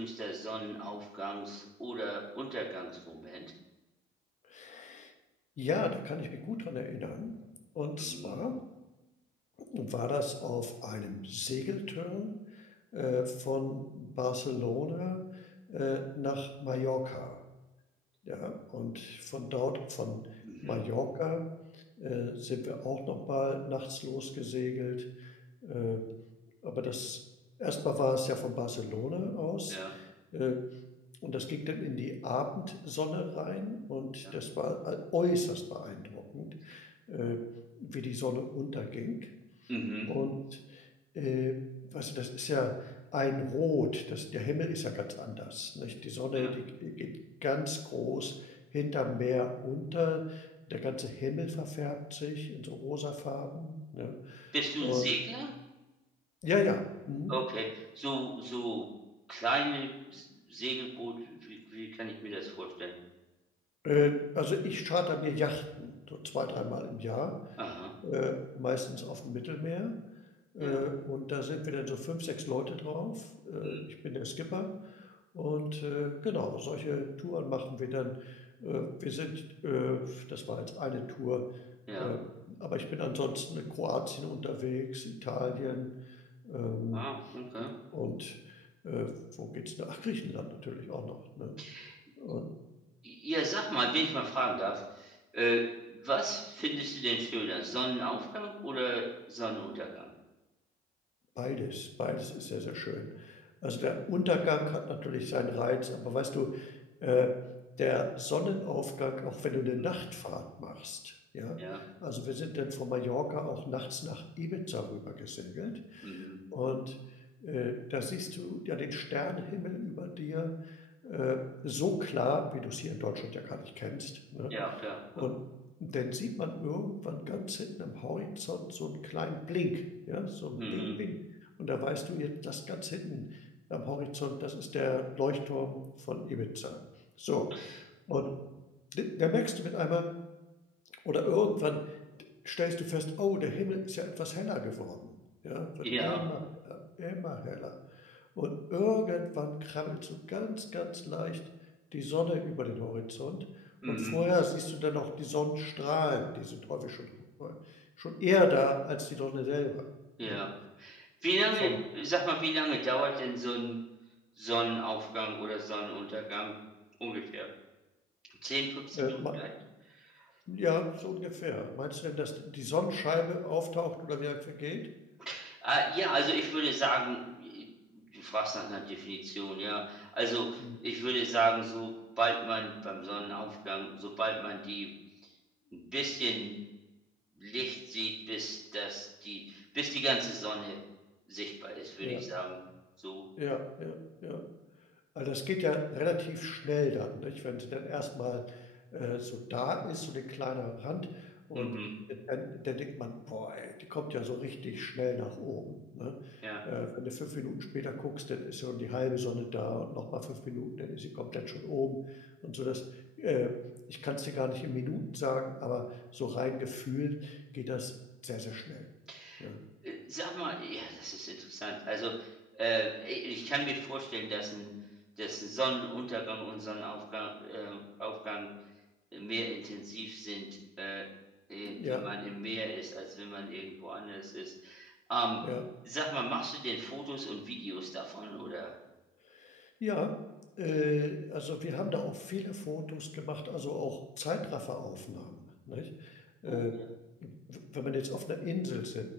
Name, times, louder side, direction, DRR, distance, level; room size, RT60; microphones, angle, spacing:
voice 1, 0.0-3.5 8.0-8.4 20.4-20.7 29.7-29.9 34.2-34.4 36.7-36.8 39.7-40.1 46.3-46.5 54.5-55.5 57.3-58.9 59.3-62.9 67.6-67.9 70.6-70.8 73.6-73.8 81.9-82.1 86.9-87.7 91.6-92.0 93.0-100.1 109.7-109.8 111.6-111.8 116.0-116.4 124.5-125.2 130.6-131.0 137.5-137.7 138.1-138.2 145.8-146.2 153.8-154.2 160.2-160.5 160.8-163.8 164.4-166.5 167.0-167.5 168.4-169.5 169.9-170.2 175.2-184.9 185.2-185.3 185.7-186.6 187.4-190.8 191.3-192.6 193.0-193.2 201.5-201.9 206.4-206.6 219.1-219.5 219.8-224.7 225.2-228.5 229.1-231.1 231.5-235.4 235.8-238.7 246.5-246.6, right 2 dB, 5° right, -8 dB, 2.0 m, -35 dB
voice 2, 4.5-5.1 5.6-7.3 7.7-8.6 9.6-17.4 18.2-20.2 20.6-21.4 21.7-26.0 26.6-27.2 27.6-30.6 31.2-37.4 37.8-39.3 40.1-40.9 41.1-41.5 41.9-47.1 47.4-54.5 54.8-55.1 56.4-56.8 57.1-57.3 63.8-67.6 68.0-69.9 70.5-73.8 74.0-81.4 81.9-82.2 82.5-87.0 87.9-89.1 89.4-91.8 92.2-92.5 101.4-107.3 107.8-117.0 117.4-124.9 125.2-125.4 125.8-131.1 131.6-133.4 133.7-136.8 137.2-138.3 138.9-140.1 141.0-142.0 142.4-145.1 145.4-145.7 146.0-146.4 146.6-151.4 151.9-153.4 153.9-157.1 157.4-159.8 160.2-160.4 161.6-161.7 168.9-169.4 170.5-174.8 180.6-180.8 192.0-192.2 193.4-194.4 195.1-201.7 202.1-213.6 213.9-217.9 218.2-218.8 219.4-219.6 231.7-232.0 235.4-235.6 239.3-240.1 240.6-245.4 245.7-246.7 247.2-249.0, left 4 dB, 45° left, 7 dB, 1.3 m, -35 dB
10.5 x 4.5 x 4.8 m, 1.0 s
cardioid pair, 110°, 17 cm